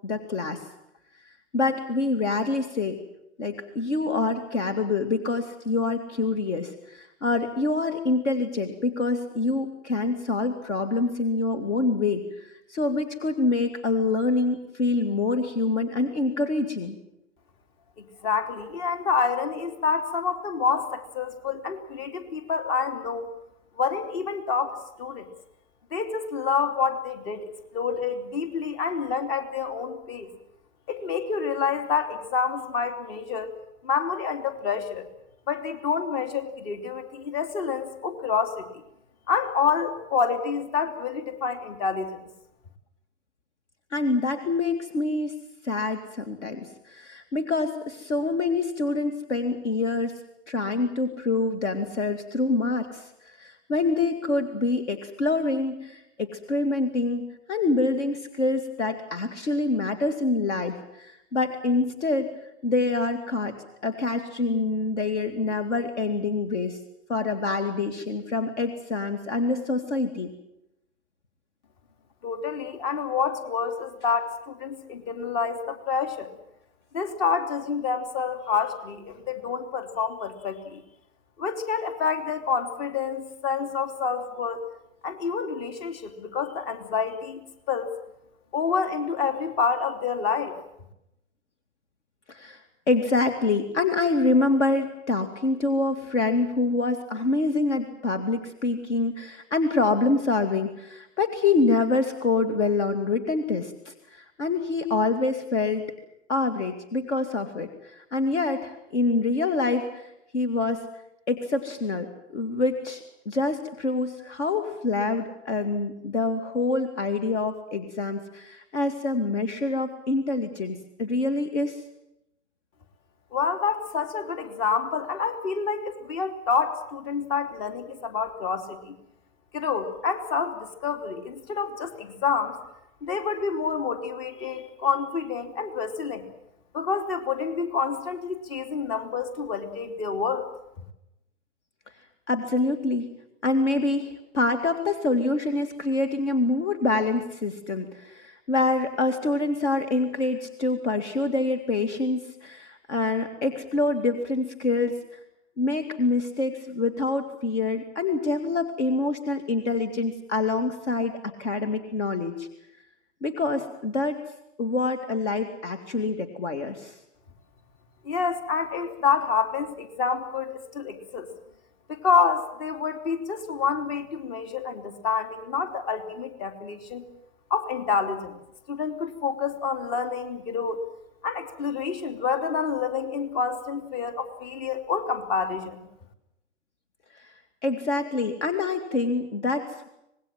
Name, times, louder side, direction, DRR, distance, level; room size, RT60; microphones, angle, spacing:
voice 1, 0.0-0.6 1.5-3.0 3.4-17.0 43.9-45.3 45.6-50.2 50.5-62.3 62.6-63.5 63.8-66.8 67.1-70.3 92.3-92.6 92.9-105.8 106.3-110.8 111.3-121.8 142.3-143.1 143.4-155.0 155.6-162.5 163.2-164.2 164.6-167.0 187.2-187.3 187.6-189.9, left 3 dB, 65° left, 8 dB, 2.6 m, -26 dB
voice 2, 18.0-23.3 23.8-25.3 25.9-30.3 30.9-33.5 33.8-35.1 35.5-38.7 39.3-42.2 72.2-76.3 76.9-80.8 81.4-84.6 85.0-87.4 87.7-87.9 88.5-90.6 123.3-128.9 129.5-132.6 133.0-136.3 136.7-140.5 168.0-171.3 171.9-177.0 177.5-178.3 178.7-180.8 181.2-185.9, left 6 dB, 50° left, 7 dB, 3.3 m, -28 dB
25.5 x 20.0 x 7.6 m, 0.83 s
figure-of-eight pair, 110°, 37 cm